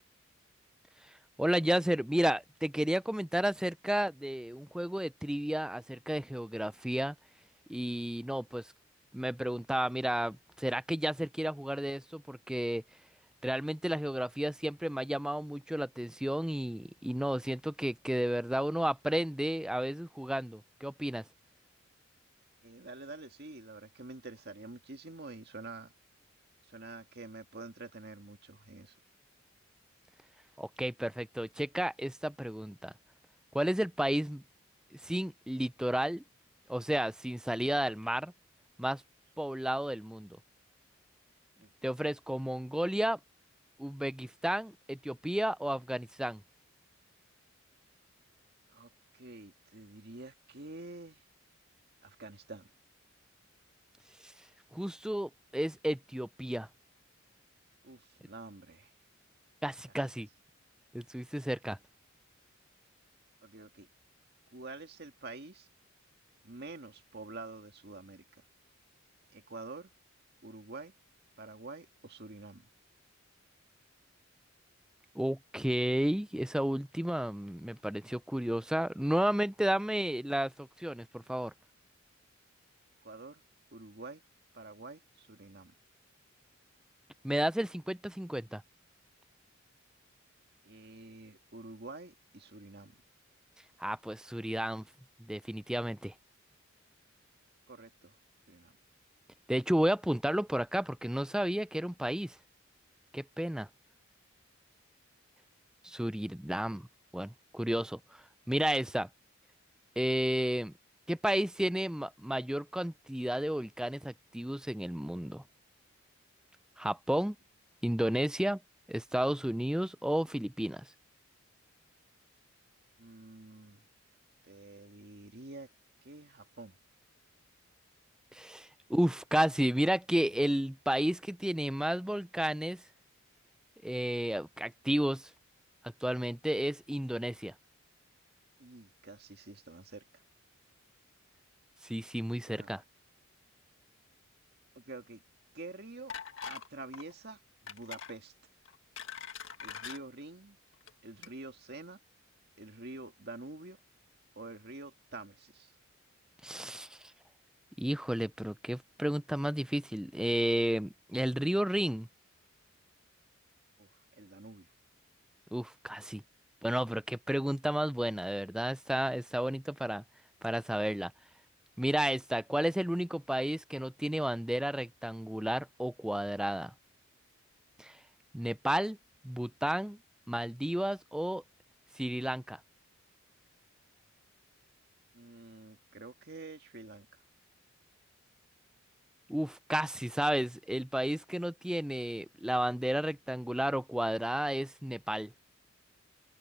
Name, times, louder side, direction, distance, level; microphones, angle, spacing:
voice 1, 1.4-7.1 7.7-8.6 9.1-12.8 13.4-21.2 30.6-32.9 33.5-34.4 34.9-36.2 36.7-38.3 38.8-39.0 39.4-40.3 41.8-43.2 43.8-46.4 54.2-54.3 54.7-56.7 59.6-60.3 60.9-61.8 75.2-81.5 87.2-88.6 93.8-94.8 95.2-96.1 99.5-102.4 103.1-103.7 105.8-106.9 107.1-108.0 108.5-109.1 110.0-110.7 111.1-115.4 116.8-117.4 117.8-118.6 118.9-120.9 128.3-132.8 133.8-135.3 136.0-137.5 141.8-142.8 156.4-157.1 157.8-162.1 165.5-166.2 166.6-170.0 170.4-171.1 171.8-176.7 177.8-178.0 178.3-179.0 179.2-180.0 180.3-181.4 182.0-182.6 189.3-195.3, right 1 dB, 5° right, 0.4 m, -32 dB
voice 2, 22.6-25.9 26.6-29.0 41.6-41.7 48.7-51.2 52.0-52.7 57.8-58.9 63.4-63.9 64.5-65.7 66.4-68.2 69.3-69.9 70.4-70.9 71.4-72.7 83.0-83.4 83.7-84.2 84.5-85.7 90.6-93.0 97.7-98.2 98.5-98.7 123.0-123.8 124.4-125.7 126.0-126.8 138.6-140.2 142.5-142.8 144.8-145.2 145.5-146.1 146.4-148.3 149.6-150.6 151.0-152.0 152.6-153.8 154.4-155.7 163.8-163.9 164.2-164.7 185.1-187.2, right 3 dB, 50° right, 1.9 m, -47 dB
sound 1, 146.1-146.7 146.9-147.1 147.7-148.1 148.7-150.0 150.7-150.9 151.2-151.3, left 7 dB, 70° left, 1.9 m, -42 dB
head